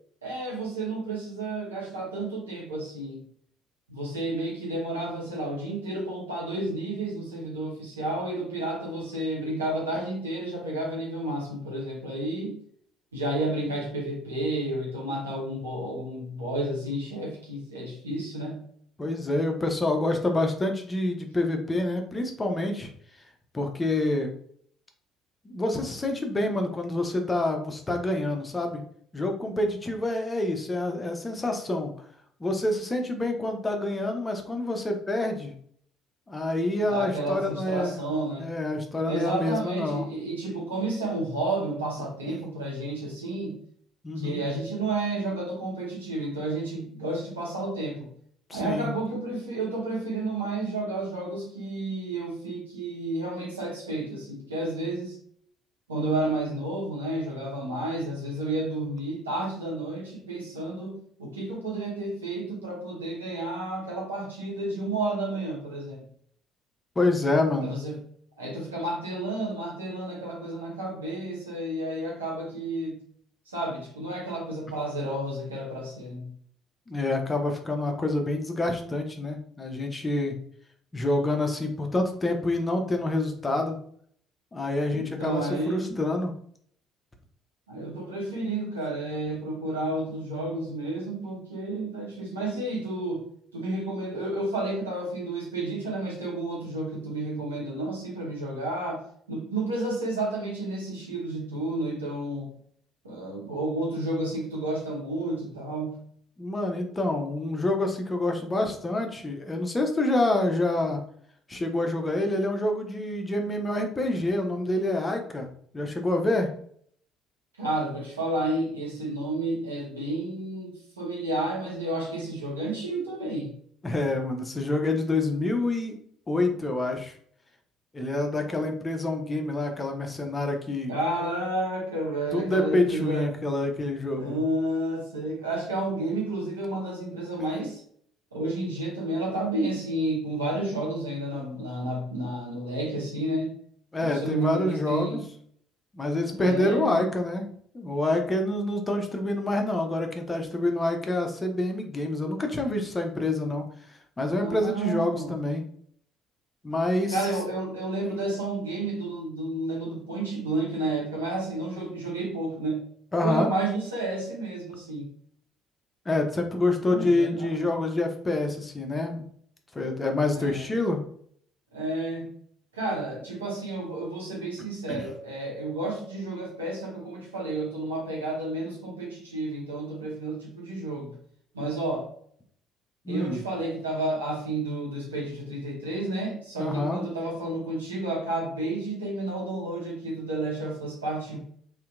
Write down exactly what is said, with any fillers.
É, você não precisa gastar tanto tempo assim. Você meio que demorava, sei lá, o dia inteiro para upar dois níveis no servidor oficial e no pirata você brincava a tarde inteira e já pegava nível máximo, por exemplo. Aí já ia brincar de P V P ou então matar algum, bo algum boss assim, chefe, que é difícil, né? Pois é, o pessoal gosta bastante de, de P V P, né? Principalmente porque você se sente bem, mano, quando você tá, você tá ganhando, sabe? Jogo competitivo é, é isso, é a, é a sensação. Você se sente bem quando tá ganhando, mas quando você perde, aí Dá a aquela história não é, frustração, né? é, a história não é a mesma, Exatamente. não. E, e, tipo, como isso é um hobby, um passatempo pra gente, assim, que a Uhum. gente não é jogador competitivo, então a gente gosta de passar o tempo. Aí acabou Sim. que eu prefiro, eu tô preferindo mais jogar os jogos que eu fique realmente satisfeito, assim, porque às vezes, quando eu era mais novo, né, jogava mais, às vezes eu ia dormir tarde da noite pensando o que que eu poderia ter feito para poder ganhar aquela partida de uma hora da manhã, por exemplo. Pois é, Aí mano. você, aí tu fica martelando, martelando aquela coisa na cabeça e aí acaba que, sabe, tipo, não é aquela coisa prazerosa que era pra ser, né? É, acaba ficando uma coisa bem desgastante, né? A gente jogando assim por tanto tempo e não tendo resultado, aí a gente acaba Então, se aí, frustrando. aí eu tô preferindo, cara, é procurar outros jogos mesmo porque tá difícil. Mas e aí, tu, tu me recomenda? Eu, eu falei que eu tava afim do Expedition, né? Mas tem algum outro jogo que tu me recomenda não, assim, pra me jogar? Não, não precisa ser exatamente nesse estilo de turno, então, ah, algum outro jogo assim que tu gosta muito e tal. Mano, então, um jogo assim que eu gosto bastante, eu não sei se tu já, já chegou a jogar ele, ele é um jogo de, de MMORPG, o nome dele é Aika. Já chegou a ver? Cara, vou te falar, hein? Esse nome é bem familiar, mas eu acho que esse jogo é antigo também. É, mano, esse jogo é de dois mil e oito, eu acho. Ele é daquela empresa On Game lá, aquela mercenária que Caraca, velho, tudo é aquela pay to win, empresa. aquela, aquele jogo. Ah, sei. Acho que a Game, inclusive, é uma das empresas mais. Hoje em dia também ela tá bem, assim, com vários jogos ainda na, na, na- na- no leque, assim, né? Eu, É, se eu tem não me engano, vários eles têm. jogos, mas eles perderam o É, Aika, né? O Aika eles não estão distribuindo mais não. Agora quem está distribuindo o Aika é a C B M Games. Eu nunca tinha visto essa empresa não, mas é uma empresa de jogos ah, também. cara, eu, Mas eu, eu lembro dessa um game do, do, lembro do Point Blank na época, mas assim, não joguei, joguei pouco, né? Eu era aham, mais no C S mesmo, assim. é, tu sempre gostou Mas de, de legal. jogos de F P S assim, né? Foi- É mais o teu É, estilo? é, cara, tipo assim, eu, eu vou ser bem sincero. É, eu gosto de jogo F P S, só que como eu te falei, eu tô numa pegada menos competitiva, então eu tô preferindo outro tipo de jogo. Mas ó, eu te Hum, falei que tava afim do, do Expedition trinta e três, né? Só que enquanto aham. eu tava falando contigo, eu acabei de terminar o download aqui do The Last of Us Part um.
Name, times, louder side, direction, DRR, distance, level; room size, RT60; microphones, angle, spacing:
voice 1, 0.2-3.3 3.9-12.6 13.1-18.6 36.9-38.5 39.0-43.6 44.2-48.1 48.5-55.2 55.9-66.1 67.6-68.0 68.4-73.0 73.5-76.3 84.9-86.0 87.7-93.2 93.5-102.5 103.0-106.0 117.6-123.5 130.9-133.4 134.1-137.8 138.3-143.5 144.0-145.2 146.3-147.1 154.4-155.3 157.1-162.8 163.2-165.1 166.9-167.7 170.3-170.7 171.7-172.3 172.7-181.1 181.5-182.1 183.1-191.4, right 2 dB, 85° right, -3 dB, 0.7 m, -31 dB
voice 2, 19.0-22.9 23.5-24.3 25.4-28.8 29.1-31.9 32.4-35.5 36.3-38.0 38.4-40.1 44.0-44.4 48.5-48.9 67.0-67.8 76.9-80.3 80.9-83.8 84.5-86.3 106.4-111.1 111.5-115.5 115.7-116.5 123.8-126.0 126.3-127.1 127.9-130.9 132.3-134.4 143.9-145.2 145.9-147.5 147.7-155.7 156.6-157.2 163.1-163.5 166.1-169.3 169.7-171.0 174.9-175.0 183.1-183.4 186.6-187.0, left 2 dB, 25° left, 3 dB, 0.5 m, -27 dB
2.7 x 2.1 x 2.3 m, 0.62 s
figure-of-eight pair, 50°, 0 cm